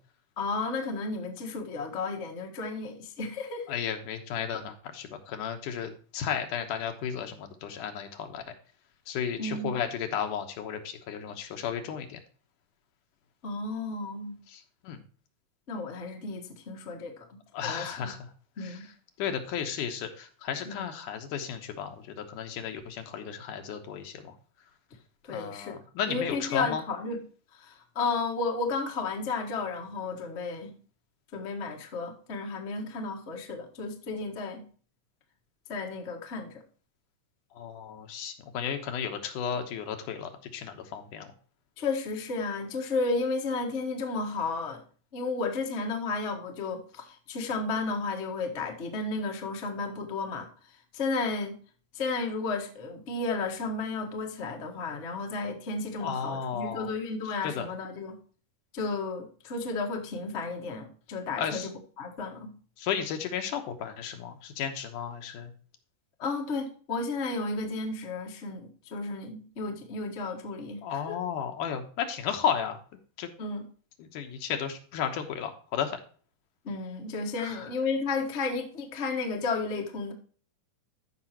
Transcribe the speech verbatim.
哦，那可能你们技术比较高一点，就是专业一些。哎，也没专业到哪儿去吧，可能就是菜，但是大家规则什么的都是按那一套来，所以去户外就嗯，得打网球或者匹克，就这种球稍微重一点的。哦，嗯，那我还是第一次听说这个羽毛球。嗯对的，可以试一试，还是看嗯，孩子的兴趣吧。我觉得可能你现在优先考虑的是孩子多一些咯。对，是嗯，的，那你们有因为平时要车吗？考虑。嗯，我我刚考完驾照，然后准备准备买车，但是还没看到合适的，就是最近在在那个看着。哦，行，我感觉可能有了车就有了腿了，就去哪儿都方便了。确实是呀，就是因为现在天气这么好，因为我之前的话，要不就去上班的话就会打的，但那个时候上班不多嘛。现在现在如果是呃毕业了，上班要多起来的话，然后在天气这么好，出去做做哦，运动呀是的，什么的，就就出去的会频繁一点，就打哎，车就不划算了。所以你在这边上过班是吗？是兼职吗？还是？嗯，对，我现在有一个兼职是就是幼幼教助理。哦，哎呦，那挺好呀，这嗯。这一切都是步上正轨了，好的很。嗯，就先，因为他开一一开那个教育类通的。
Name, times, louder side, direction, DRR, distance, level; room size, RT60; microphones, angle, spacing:
voice 1, 0.4-3.7 9.4-9.8 13.4-14.4 15.7-18.1 18.6-18.9 20.6-20.9 25.2-25.7 26.1-27.2 27.5-30.8 31.3-34.7 35.7-36.5 41.8-44.8 45.1-50.5 50.9-51.5 51.9-58.2 58.7-61.7 62.0-62.5 66.2-71.2 73.4-73.6 76.6-80.1, left 3 dB, 45° left, 2 dB, 0.9 m, -33 dB
voice 2, 3.7-8.4 9.1-12.2 14.5-15.0 17.5-18.2 18.6-18.8 19.2-21.9 22.2-24.3 25.3-26.8 37.6-41.3 56.0-56.9 57.4-57.7 61.4-61.7 62.8-65.5 70.8-72.8 73.2-73.3 74.0-76.0 77.4-77.5, left 8 dB, 75° left, 6 dB, 2.6 m, -33 dB
14.0 x 5.5 x 2.9 m, 0.42 s
omnidirectional pair, 3.8 m